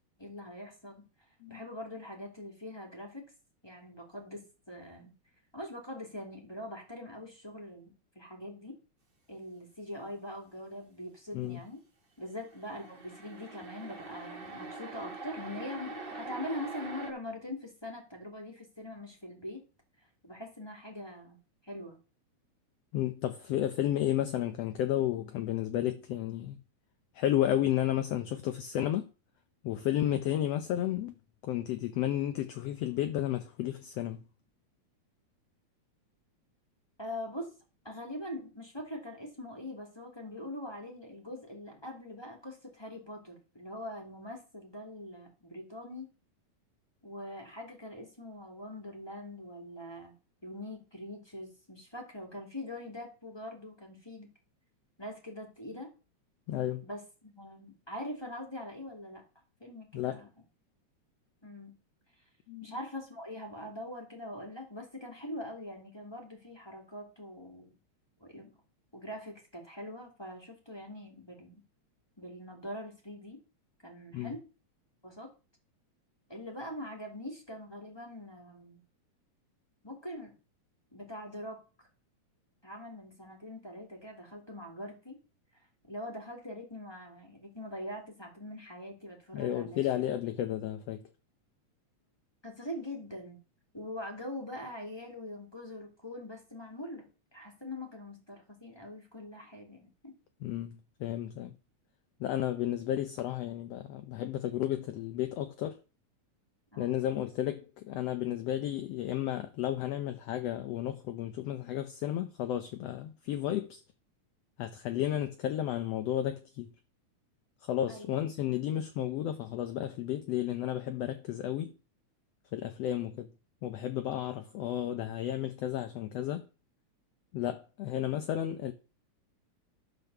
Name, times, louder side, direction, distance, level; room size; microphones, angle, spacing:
voice 1, 0.2-1.1 1.5-3.3 3.6-5.1 5.5-8.8 9.3-11.8 12.2-19.6 20.2-21.4 21.6-22.0 37.0-37.5 37.8-46.1 47.0-50.1 50.4-54.3 55.0-55.9 56.8-59.2 59.6-60.3 61.4-61.7 62.6-67.8 68.2-68.5 68.9-71.6 72.2-73.4 73.8-74.4 75.0-75.3 76.3-78.8 79.8-80.3 80.9-81.6 82.6-85.2 85.9-90.0 92.4-93.4 93.7-100.1 106.7-107.0 117.9-118.2, left 1 dB, 10° left, 2.0 m, -43 dB
sound 1, 12.4-17.1, right 3 dB, 40° right, 0.7 m, -43 dB
voice 2, 22.9-26.6 27.1-29.1 29.6-31.1 31.4-34.2 56.5-56.8 59.9-60.2 62.5-62.7 74.1-74.3 89.3-91.1 100.4-101.5 102.2-105.8 106.8-113.8 114.6-116.7 117.6-121.7 122.5-123.3 123.6-126.4 127.3-128.7, left 12 dB, 70° left, 1.6 m, -32 dB
12.0 x 4.1 x 6.7 m
omnidirectional pair, 3.4 m